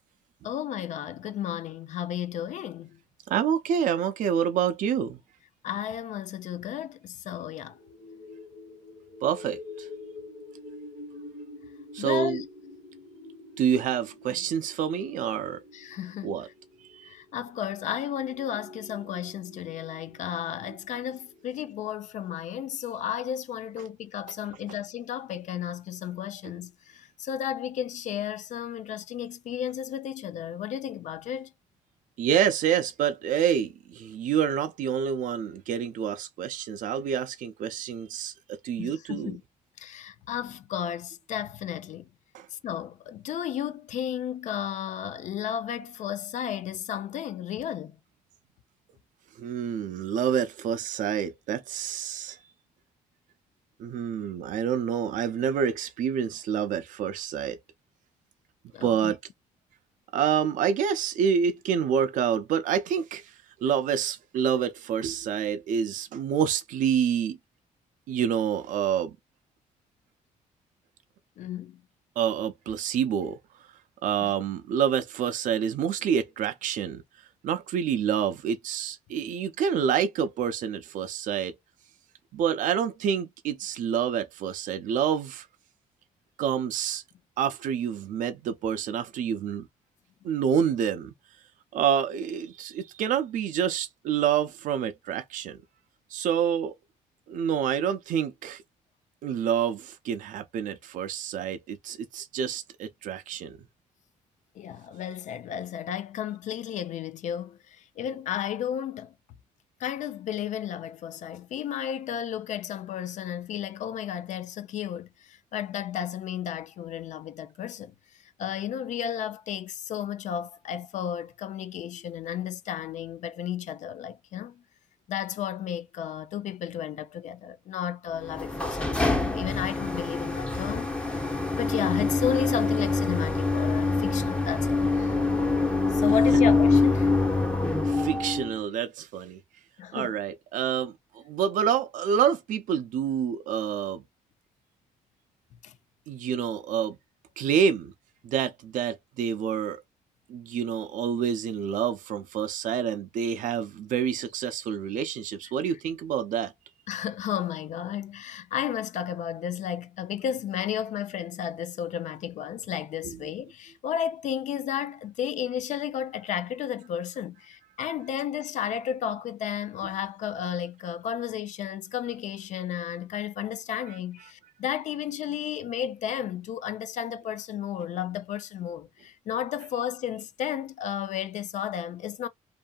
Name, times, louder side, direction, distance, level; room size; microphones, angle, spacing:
voice 1, 0.4-3.0 5.6-7.8 12.0-12.4 15.7-16.4 17.0-31.5 38.8-39.4 39.8-42.1 42.5-48.0 58.7-59.1 71.4-71.8 74.2-74.3 104.6-109.1 109.8-117.9 118.4-124.6 125.1-129.0 129.3-135.2 135.9-137.1 139.8-140.1 145.6-145.7 156.9-182.3, left 9 dB, 65° left, 0.4 m, -33 dB
voice 2, 3.3-5.2 9.2-9.9 11.9-12.4 13.6-15.6 16.2-16.5 16.9-17.1 32.2-39.4 42.3-42.5 49.4-52.4 53.8-57.6 58.8-59.2 60.1-63.3 63.6-67.4 68.1-69.2 72.2-73.4 74.0-77.0 77.4-81.5 82.3-85.5 86.4-87.0 87.4-89.7 90.2-91.1 91.7-95.6 96.1-96.7 97.3-98.6 99.2-103.6 136.3-136.4 137.8-139.4 139.9-144.0 146.1-147.0 147.4-147.9 148.2-149.8 150.3-156.5, right 8 dB, 75° right, 0.5 m, -27 dB
sound 1, 7.6-21.9, left 2 dB, 25° left, 1.0 m, -47 dB
sound 2, 128.2-138.5, left 3 dB, 10° left, 0.6 m, -25 dB
2.6 x 2.6 x 2.2 m
cardioid pair, 125°, 13 cm